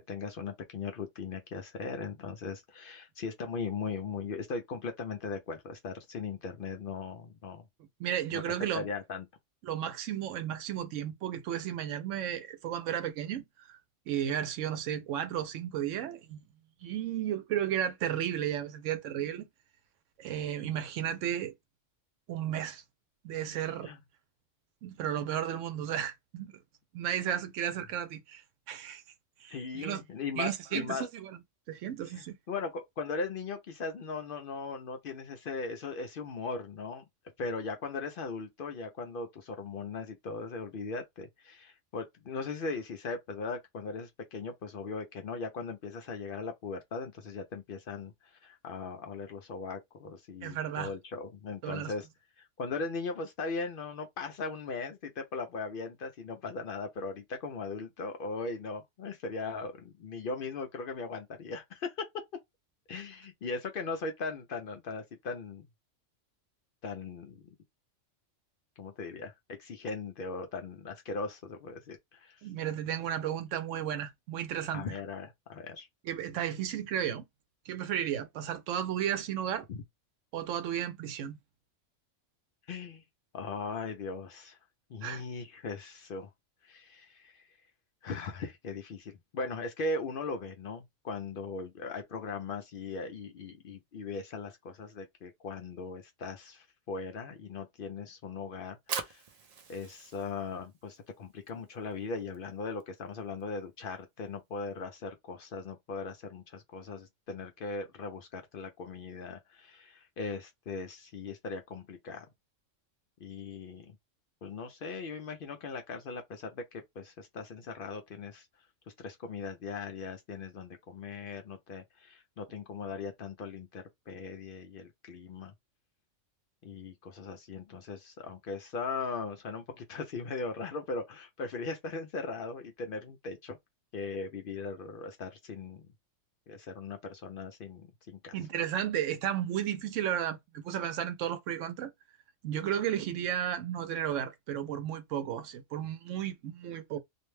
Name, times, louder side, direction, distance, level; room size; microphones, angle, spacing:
voice 1, 0.0-7.6 8.3-8.4 8.7-9.3 23.8-24.0 29.5-31.1 32.0-37.0 37.4-52.1 52.4-62.1 62.9-65.7 66.8-67.4 68.8-72.4 74.7-75.9 79.7-79.8 82.7-83.0 83.3-84.6 84.9-86.3 86.6-87.5 88.0-99.2 99.7-112.2 113.2-113.9 114.4-118.5 119.0-125.5 126.6-133.6 133.9-135.8 136.5-138.3, left 4 dB, 60° left, 0.6 m, -39 dB
voice 2, 8.0-8.8 9.6-13.8 14.1-16.4 16.8-19.4 20.2-21.5 22.3-22.8 23.2-23.9 24.8-26.5 26.9-28.4 28.7-29.0 29.4-30.0 30.4-31.4 31.7-32.3 50.4-50.9 51.6-51.9 72.4-74.8 76.0-77.3 77.7-79.7 80.3-81.4 85.0-85.2 138.3-141.9 142.4-147.0, right 10 dB, 85° right, 0.9 m, -33 dB
Fire, 98.6-104.8, right 5 dB, 60° right, 0.4 m, -44 dB
2.5 x 2.1 x 3.1 m
omnidirectional pair, 1.3 m